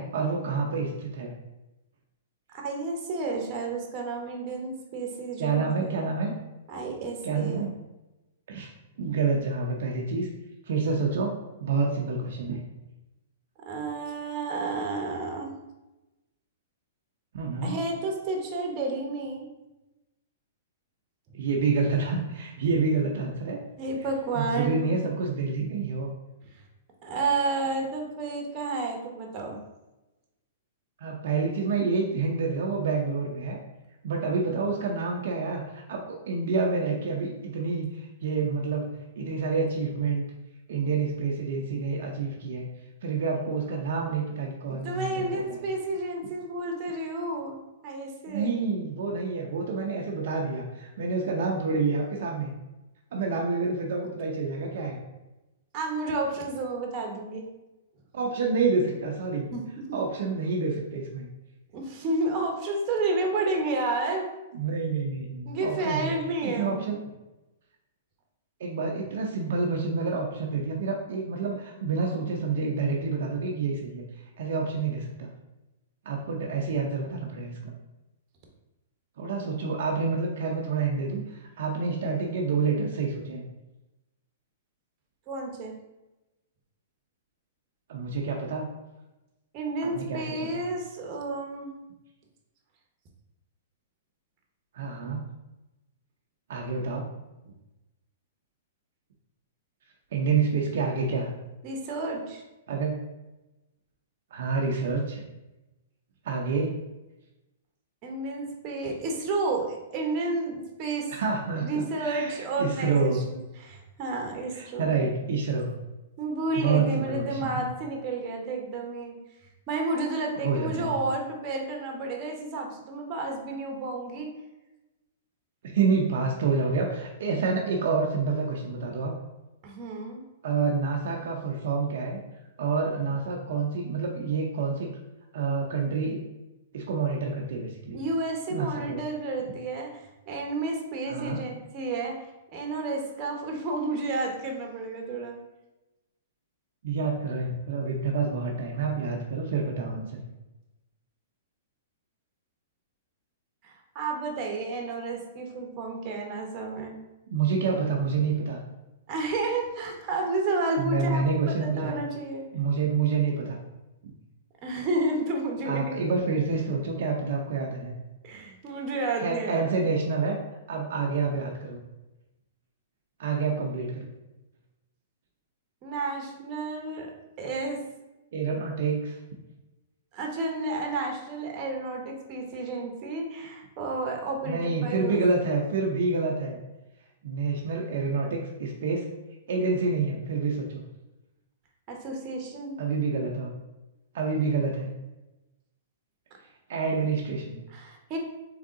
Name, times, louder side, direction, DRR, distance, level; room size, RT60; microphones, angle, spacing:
voice 1, 0.0-1.3 5.4-6.3 7.2-7.7 8.5-10.3 10.7-11.3 11.6-12.6 17.3-17.8 21.3-23.6 24.3-26.1 31.0-33.6 34.0-38.9 39.2-40.2 40.7-42.7 43.0-45.7 48.3-52.5 53.1-55.0 58.1-59.5 59.9-61.3 64.5-66.1 66.4-67.0 68.6-74.0 74.4-75.3 76.1-77.5 79.2-83.4 87.9-88.7 89.8-90.6 94.7-95.2 96.5-97.1 100.1-101.3 102.7-102.9 104.3-105.2 106.2-106.7 111.1-113.2 114.5-115.7 116.6-117.6 120.4-120.9 125.6-129.1 130.4-132.2 132.6-134.9 135.3-136.2 136.7-138.0 138.5-139.0 141.1-141.4 146.8-150.2 157.3-158.6 160.8-161.9 162.5-163.6 165.6-168.0 169.2-170.4 170.7-171.8 173.2-174.1 178.3-179.2 184.4-186.6 187.2-189.1 189.5-190.8 192.8-193.5 194.1-194.9 196.7-197.6, right 4 dB, 65° right, 0 dB, 0.6 m, -28 dB
voice 2, 2.5-6.0 6.7-7.7 13.7-15.5 17.6-19.5 23.8-25.0 26.5-26.6 27.0-29.6 44.7-48.6 55.7-57.4 59.5-60.0 61.7-64.3 65.5-66.8 85.3-85.7 89.5-91.7 101.6-102.4 108.0-111.1 111.6-115.0 116.2-119.1 119.7-124.3 129.6-130.2 137.9-142.2 142.5-145.4 153.6-157.0 159.1-162.4 164.6-166.1 168.2-169.7 175.8-177.1 177.4-177.8 180.1-185.2 191.9-192.8 197.7-198.2, right 2 dB, 35° right, 2 dB, 0.9 m, -31 dB
3.7 x 3.3 x 3.7 m, 1.0 s
hypercardioid pair, 135°, 0 cm